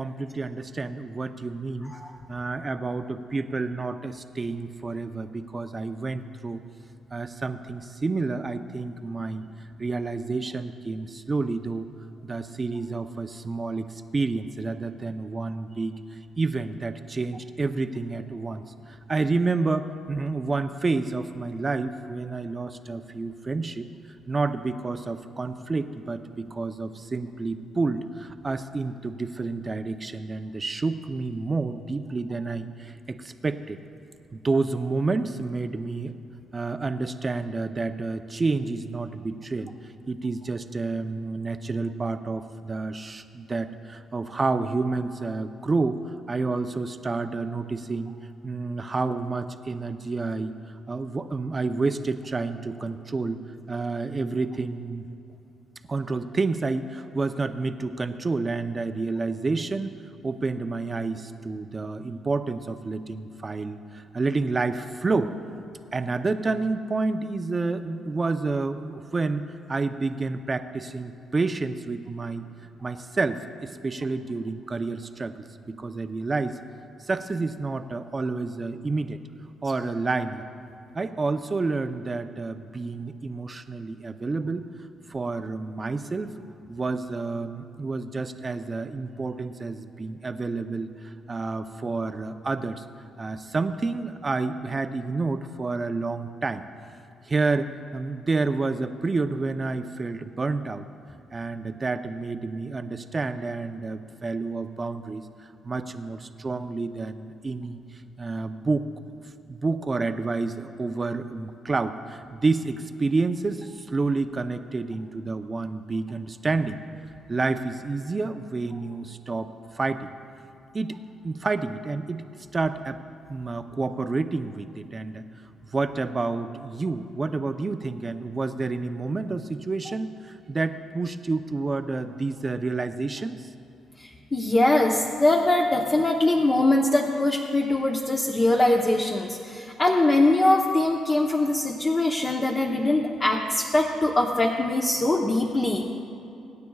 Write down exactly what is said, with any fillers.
completely understand what you mean uh, about people not staying forever because I went through uh, something similar. I think my realization came slowly, though the series of a small experience rather than one big event that changed everything at once. I remember mm, one phase of my life when I lost a few friendships, not because of conflict but because of simply pulled us into different directions, and they shook me more deeply than I expected. Those moments made me uh, understand uh, that uh, change is not betrayal; it is just a um, natural part of the sh- that of how humans uh, grow. I also start uh, noticing mm, how much energy I uh, w- um, I wasted trying to control uh, everything control things I was not made to control, and a realization opened my eyes to the importance of letting file, uh, letting life flow. Another turning point is uh, was uh, when I began practicing patience with my myself, especially during career struggles, because I realized success is not uh, always uh, immediate or uh, linear. I also learned that uh, being emotionally available for myself was uh, was just as uh, important as being available uh, for uh, others. Uh, something I had ignored for a long time. Here, um, there was a period when I felt burnt out, and that made me understand and uh, value of boundaries much more strongly than any uh, book book or advice over um, cloud. These experiences slowly connected into the one big understanding: life is easier when you stop fighting it fighting it and it start um, uh, cooperating with it. And what about you what about you think, and was there any moment or situation that pushed you toward uh, these uh, realizations? Yes, there were definitely moments that pushed me towards these realizations, and many of them came from the situation that I didn't expect to affect me so deeply.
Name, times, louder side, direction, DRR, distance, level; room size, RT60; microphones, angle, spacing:
voice 1, 0.0-1.9 2.3-6.6 7.1-9.5 9.8-11.9 12.2-16.0 16.4-23.9 24.3-33.8 34.3-36.1 36.5-39.7 40.1-46.0 46.3-48.1 48.4-50.5 50.9-53.4 53.7-55.0 55.9-60.0 60.2-65.3 65.9-69.4 69.7-72.4 72.8-76.6 77.0-79.2 79.6-80.4 80.9-84.7 85.1-86.3 86.7-92.8 93.2-96.7 97.3-100.9 101.3-107.8 108.2-108.9 109.5-116.8 117.3-120.1 120.7-121.0 121.2-122.2 122.5-123.0 123.3-125.2 125.6-133.5, right 3 dB, 30° right, 9 dB, 0.6 m, -29 dB
voice 2, 134.0-145.9, left 2 dB, 25° left, -1 dB, 0.9 m, -22 dB
24.0 x 9.5 x 2.4 m, 2.8 s
cardioid pair, 90°, 0 cm